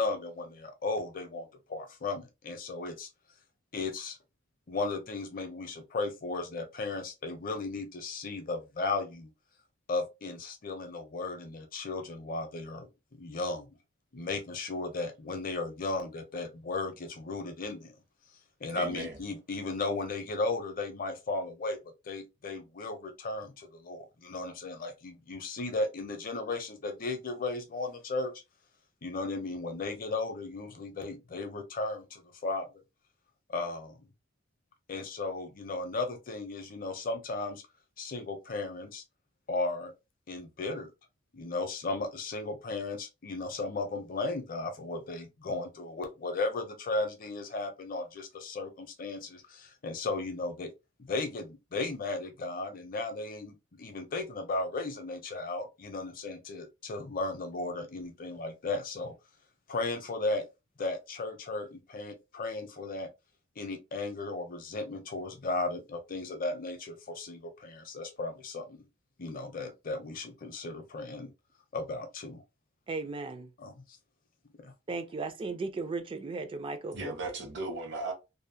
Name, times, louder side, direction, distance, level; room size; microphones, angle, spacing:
voice 1, 0.0-3.1 3.7-4.2 4.7-9.3 9.9-13.7 14.1-17.9 18.6-21.8 22.0-28.3 29.0-32.7 33.5-34.1 34.9-37.6 38.0-39.0 39.5-39.9 40.3-40.9 41.3-50.7 51.0-59.1 59.7-60.4 60.8-63.1 63.6-68.8 69.2-71.3 71.7-72.4 73.6-74.0 74.6-74.7, left 3 dB, 45° left, 0.6 m, -35 dB
voice 2, 18.7-19.2 76.9-78.1, right 2 dB, 60° right, 0.9 m, -36 dB
voice 3, 72.9-73.5 74.9-77.1, right 3 dB, 25° right, 0.3 m, -36 dB
2.7 x 2.0 x 2.6 m
head